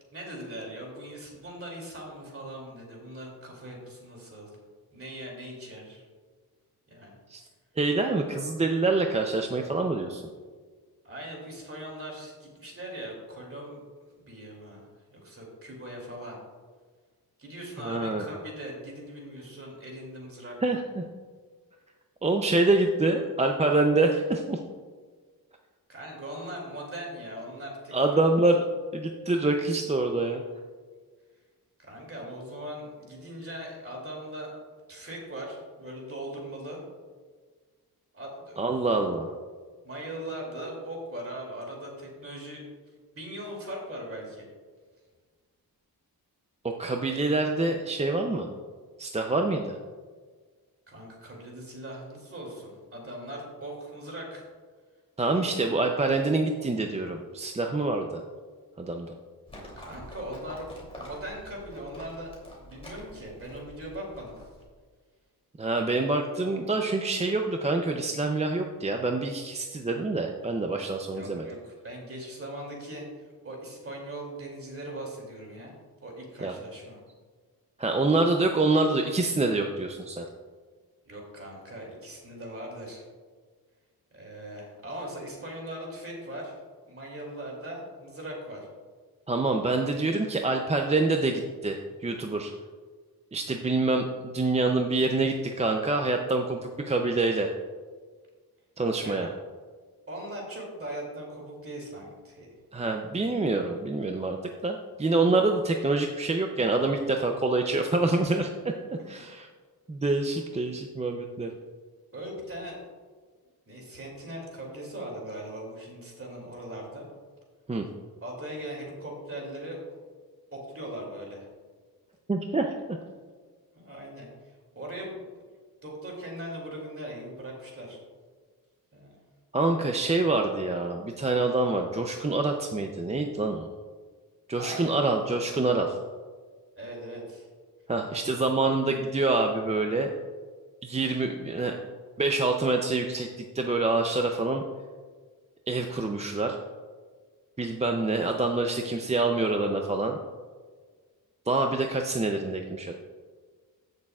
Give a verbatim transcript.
Ne dediler ya? Bu ins bunlar insan mı falan mı dedi. Bunların kafa yapısı nasıl? Ne yer ne içer? Yani. Şeyler mi? Kızılderililerle karşılaşmayı falan mı diyorsun? Aynen bu İspanyollar gitmişler ya Kolombiya mı? Yoksa Küba'ya falan. Gidiyorsun abi ka- Ha. bir de dilini bilmiyorsun elinde mızrak. Oğlum şey de gitti. Alperen'de. Kanka onlar modern ya. Onlar teknoloji. Adamlar gitti rakı içti orada ya. Kanka ama o zaman gidince adamda tüfek var. Böyle doldurmalı. At, Allah Allah. mayalılarda ok var abi. Arada teknoloji bin yıl fark var belki. O kabilelerde şey var mı? Silah var mıydı? Kanka kabilede silah nasıl olsun? Adamlar ok mızrak. Tamam işte bu Alperen'de'nin gittiğinde diyorum. Silah mı vardı adamda? Kanka onlar modern kabile. Onlar da bilmiyorum ki. Ben o videoya bakmadım. Ha benim baktığımda çünkü şey yoktu kanka öyle silah milah yoktu ya. Ben bir iki kesit izledim de ben de baştan sona Yok izlemedim. yok. Ben geçmiş zamandaki o İspanyol denizcileri bahsediyorum ya. O ilk Ya. karşılaşma. Ha onlarda da yok onlarda da yok. İkisinde de yok diyorsun sen. Yok kanka ikisinde de vardır. Ee, ama mesela İspanyollarda tüfek var. Manyalılarda mızrak var. Tamam ben de diyorum ki Alper Rende de gitti YouTuber. İşte bilmem dünyanın bir yerine gitti kanka hayattan kopuk bir kabileyle tanışmaya. Ya onlar çok da hayattan kopuk değil sanki. Ha bilmiyorum bilmiyorum artık da. Yine onlarda da teknolojik bir şey yok yani adam ilk defa kola içiyor falan diyor. Değişik değişik muhabbetler. Öyle bir tane ne, Sentinel kabilesi vardı galiba bu Hindistan'ın oralarda. Hı. Adaya gelen helikopterleri okluyorlar böyle. Aynen. Oraya doktor kendilerini bırakın der gibi bırakmışlar. Ha, Kanka şey vardı ya bir tane adam var Coşkun Arat mıydı neydi lan o? Coşkun aynen. Aral Coşkun Aral. Evet evet. Ha işte zamanında gidiyor abi böyle yirmi beş altı metre yükseklikte böyle ağaçlara falan ev kurmuşlar. Bilmem ne. Adamlar işte kimseyi almıyor oralarına falan. Daha bir de kaç senelerinde gitmiş.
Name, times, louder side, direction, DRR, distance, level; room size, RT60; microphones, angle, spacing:
voice 1, 0.0-4.6 4.9-6.1 6.9-7.1 11.0-13.8 14.2-16.4 17.4-20.6 25.9-28.2 31.8-34.5 34.9-36.8 38.1-38.6 39.8-42.6 43.1-44.5 50.9-54.4 59.7-64.4 71.1-77.0 81.1-83.1 84.1-86.6 86.9-88.7 99.0-99.3 100.1-102.5 112.1-112.8 113.7-117.1 118.2-119.8 120.5-121.5 123.7-125.2 125.8-128.0 128.9-129.1 134.6-135.1 136.8-137.5, right 1 dB, 35° right, -1 dB, 2.7 m, -40 dB
voice 2, 7.8-10.2 17.8-18.2 20.6-21.1 22.2-24.6 27.9-28.6 28.9-30.4 38.6-39.3 46.8-48.5 49.0-49.8 55.2-58.2 58.8-59.1 65.6-71.5 76.4-76.5 77.8-80.3 89.3-92.5 93.3-97.5 98.8-99.3 102.7-104.4 104.6-109.5 109.9-111.5 117.7-117.9 122.3-123.0 129.5-133.7 134.5-136.0 137.9-140.1 140.8-141.7 142.2-143.3 143.5-144.6 145.7-146.6 147.6-150.2 151.5-152.9, right 2 dB, 20° right, 3 dB, 0.5 m, -26 dB
Livestock farm animals working animals, 59.5-64.6, equal, 15° left, 2.9 m, -46 dB
16.0 x 6.6 x 2.4 m, 1.5 s
wide cardioid pair, 125°, 38 cm